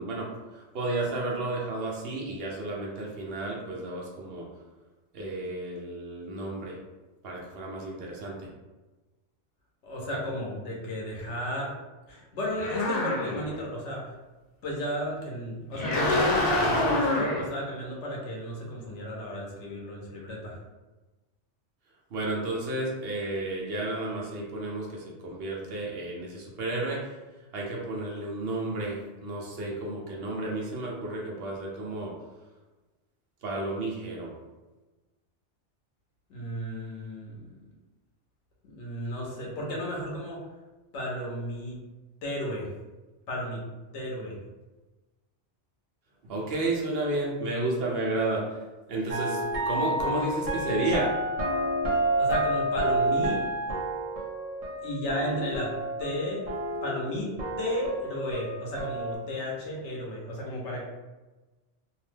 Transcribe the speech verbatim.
Bueno, podías haberlo dejado así y ya solamente al final pues dabas como el nombre para que fuera más interesante. O sea, como de que dejar. Bueno, es que es muy bonito, o sea, pues ya que. O sea, lo estaba cambiando para que no se confundiera a la hora de escribirlo en su libreta. Bueno, entonces eh, ya nada más ahí ponemos que se convierte en ese superhéroe. Hay que ponerle un nombre, no sé, como que nombre. A mí se me ocurre que pueda ser como Palomígero. Mm, no sé, ¿por qué no mejor como Palomiteroe? Palomiteroe. Ok, suena bien, me gusta, me agrada. Entonces, ¿cómo, cómo dices que sería? O sea, como palomí y ya entre la T, palomiteroe, o sea, como T H héroe, o sea, como para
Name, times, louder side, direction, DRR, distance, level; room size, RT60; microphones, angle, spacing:
voice 1, 0.0-4.5 5.1-6.8 7.2-8.5 22.1-27.1 27.5-32.1 33.4-34.3 46.3-48.6 48.9-51.0, right 2 dB, 65° right, -2 dB, 0.8 m, -32 dB
voice 2, 9.8-11.7 12.1-14.1 14.6-20.6 36.3-37.6 38.6-40.4 40.9-41.8 42.2-42.7 43.3-43.6 43.9-44.4 52.2-53.4 54.8-55.7 56.0-56.4 56.8-57.3 57.6-60.8, equal, 90° left, -3 dB, 1.1 m, -33 dB
sound 1, 12.5-13.6 15.7-17.4, left 2 dB, 55° left, 0.5 m, -26 dB
sound 2, 49.1-57.1 57.4-59.1, right 1 dB, 40° right, 0.6 m, -29 dB
2.8 x 2.0 x 3.2 m, 1.2 s
omnidirectional pair, 1.2 m